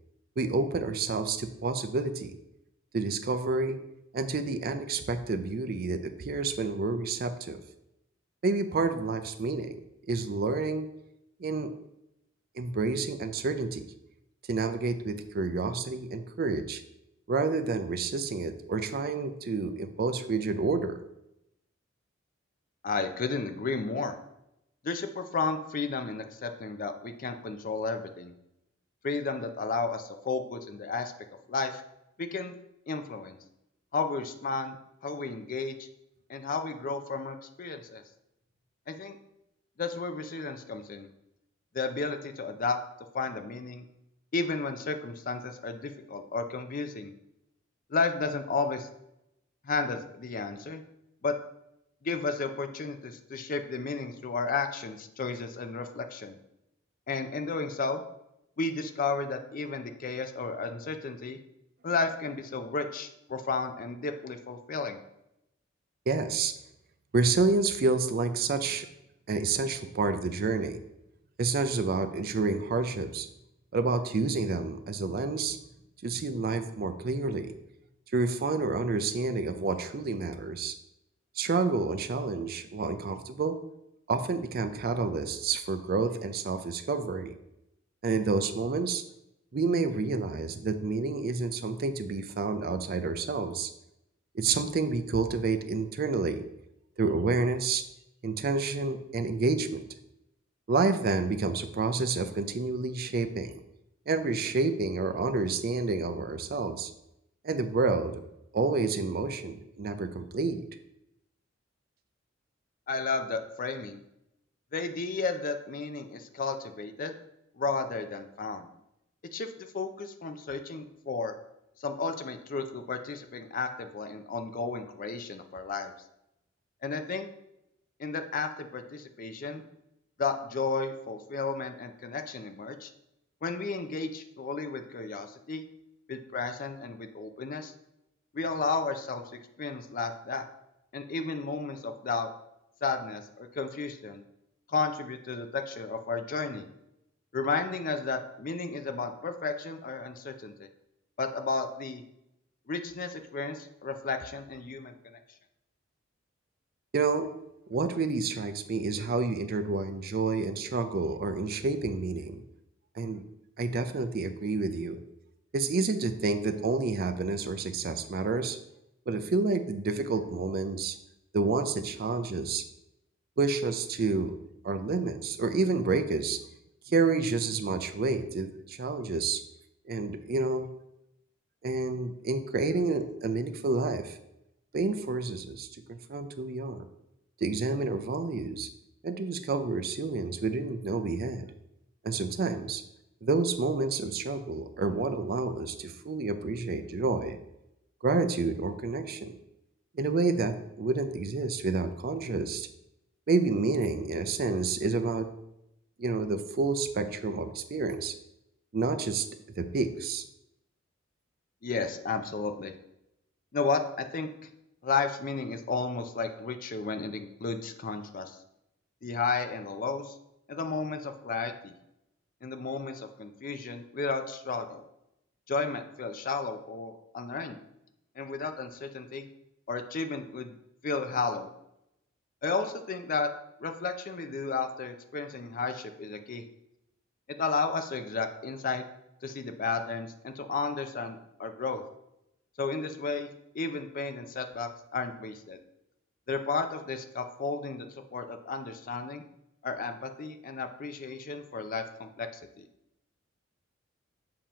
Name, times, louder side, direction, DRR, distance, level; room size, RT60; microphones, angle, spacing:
voice 1, 0.4-2.4 2.9-3.8 4.1-7.6 8.4-9.8 10.1-10.9 11.4-11.7 12.6-13.9 14.5-16.8 17.3-21.0 66.1-66.5 67.1-68.9 69.3-70.8 71.4-73.3 73.7-75.6 76.0-77.6 78.1-80.7 81.4-83.6 84.1-87.3 88.0-89.0 89.5-93.7 94.3-96.4 97.0-97.8 98.2-99.9 100.7-103.5 104.1-106.9 107.4-108.2 108.5-110.7 156.9-157.3 157.7-162.4 163.0-163.2 163.6-165.0 165.5-168.6 169.1-171.0 171.3-172.6 173.4-174.3 174.6-176.4 176.9-179.4 179.9-180.7 181.6-184.2 184.7-186.9 187.4-188.7 189.0-191.5 192.0-192.8 193.2-197.4 198.0-199.3 199.9-202.7 203.3-205.3 206.0-208.1 208.7-209.3 209.6-210.2, right 3 dB, 50° right, 10 dB, 0.5 m, -29 dB
voice 2, 22.8-24.2 24.8-28.3 29.0-31.1 31.5-31.8 32.2-32.5 32.9-33.4 33.9-34.8 35.0-35.9 36.3-38.0 38.9-39.2 39.8-41.1 41.7-42.8 43.1-43.8 44.3-47.1 47.9-48.9 49.6-50.8 51.2-51.3 52.0-56.4 57.1-58.0 58.6-61.4 61.8-65.0 112.9-114.0 114.7-117.1 117.6-118.7 119.3-121.3 121.8-125.9 126.8-127.3 128.0-129.6 130.2-132.9 133.4-135.6 136.1-137.7 138.3-139.2 139.6-140.5 140.9-142.3 142.8-144.2 144.7-146.6 147.3-150.7 151.2-152.0 152.7-155.2 211.6-212.7 213.5-214.3 214.8-218.4 219.0-220.2 220.5-221.8 222.4-224.8 225.5-227.6 228.2-229.3 229.7-230.5 230.8-231.5 232.4-233.3 233.6-236.4 237.4-238.8 239.2-241.8 242.6-245.6 246.3-247.9 248.1-249.2 249.6-252.3 252.6-252.7, left 4 dB, 45° left, 8 dB, 0.5 m, -33 dB
7.3 x 2.9 x 5.0 m, 0.82 s
head